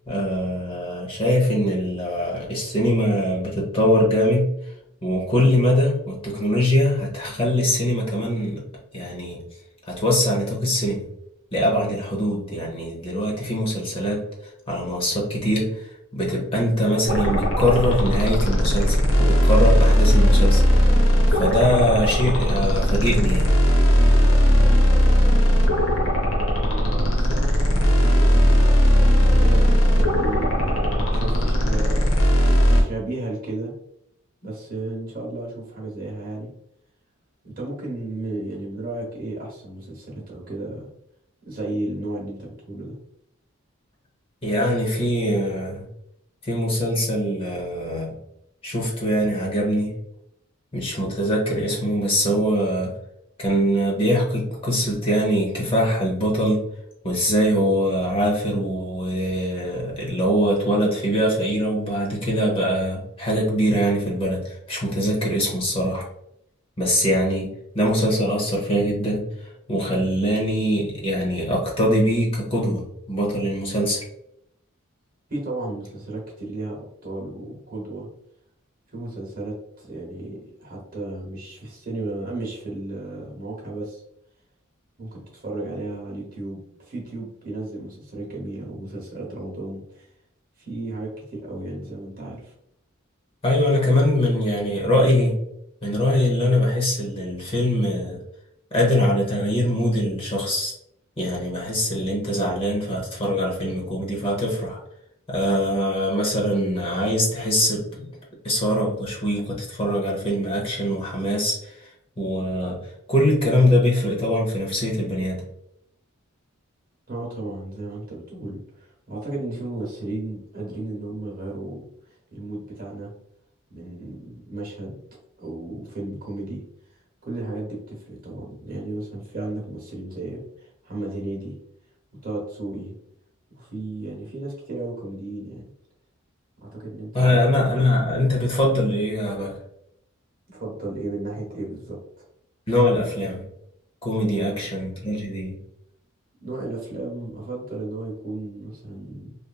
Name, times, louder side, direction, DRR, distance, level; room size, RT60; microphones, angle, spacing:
voice 1, 0.1-4.4 5.0-8.6 8.9-9.4 9.9-11.0 11.5-14.2 14.7-20.6 21.3-23.5 24.6-24.7 44.4-45.8 46.4-48.1 48.6-49.9 50.7-52.9 53.4-56.6 57.0-66.1 66.8-67.5 67.7-69.2 69.7-72.8 73.1-74.0 93.4-95.3 95.8-98.2 98.7-100.7 101.2-104.8 105.3-108.1 108.4-111.5 112.2-112.8 113.1-115.4 137.1-139.5 142.7-143.4 144.0-145.6, equal, 25° left, -2 dB, 0.8 m, -22 dB
sound 1, 17.1-32.8, equal, 75° left, 0.7 m, -17 dB
voice 2, 26.7-32.1 32.4-33.8 34.4-36.5 37.4-40.9 41.4-43.0 75.3-78.1 78.9-84.0 85.0-90.1 90.6-92.5 117.1-121.9 122.3-123.1 123.7-125.0 125.4-126.6 127.2-131.5 132.2-132.9 133.5-135.7 136.6-137.6 140.5-142.0 144.3-144.7 146.4-149.4, right 2 dB, 45° right, -3 dB, 1.0 m, -34 dB
3.0 x 2.5 x 2.3 m, 0.75 s
head